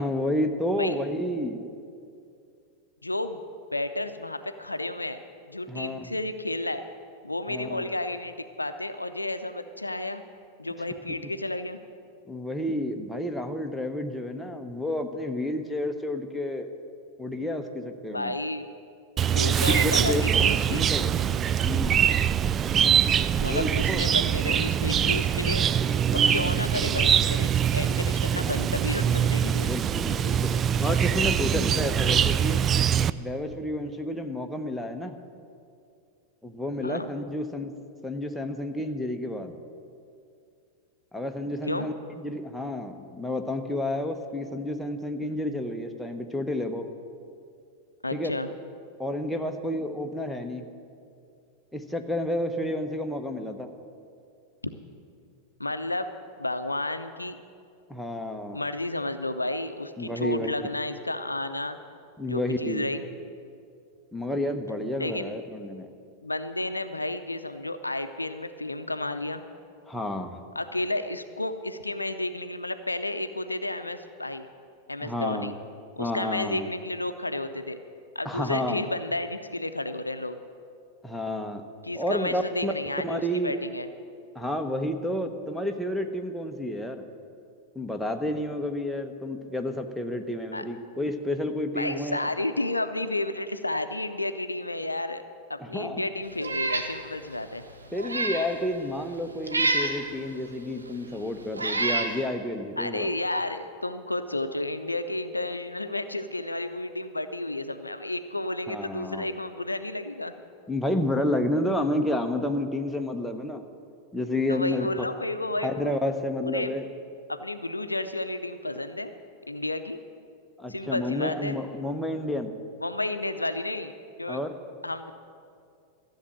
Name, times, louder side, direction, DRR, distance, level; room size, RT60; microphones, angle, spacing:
voice 1, 0.0-1.7 5.7-6.0 7.5-7.9 12.3-16.7 17.2-18.3 19.5-20.2 20.7-21.1 21.6-22.1 23.4-24.0 29.4-30.5 30.8-32.6 33.2-35.2 36.4-37.8 38.0-39.5 41.1-46.9 48.1-48.3 49.0-50.7 51.7-53.7 57.9-58.6 60.0-60.5 62.2-62.9 64.1-65.9 69.9-70.4 75.0-75.5 76.0-76.7 78.2-78.9 81.0-81.6 81.9-82.7 83.0-83.6 84.3-87.0 87.7-92.2 95.6-96.0 97.9-103.1 108.7-109.3 110.7-113.6 114.1-115.1 115.6-116.8 120.6-122.5 124.3-124.5, left 1 dB, ahead, 4 dB, 1.0 m, -30 dB
voice 2, 3.0-3.4 3.7-5.2 5.5-6.8 7.2-10.2 10.6-11.8 18.1-18.7 19.3-20.8 23.4-25.6 26.1-29.7 36.8-37.1 41.7-41.9 48.0-48.5 55.6-56.1 56.4-57.4 58.5-61.8 62.2-63.1 65.0-65.3 66.2-69.4 70.5-74.5 74.9-75.5 76.0-77.8 78.1-80.4 81.8-83.9 90.5-90.6 91.8-95.2 95.5-97.6 102.8-110.3 114.5-115.9 116.4-116.7 117.3-119.1 119.5-120.0 120.7-121.6 122.8-123.9 124.2-124.4 124.8-125.1, left 2 dB, 85° left, 10 dB, 0.6 m, -31 dB
Chirp tweet, 19.2-33.1, right 9 dB, 25° right, 0.3 m, -23 dB
Meow, 96.4-96.9 97.3-97.4 97.9-98.5 99.5-100.0 100.9-101.0 101.5-102.1, right 2 dB, 80° right, 1.0 m, -27 dB
14.0 x 7.3 x 9.0 m, 2.4 s
figure-of-eight pair, 90°, 0 cm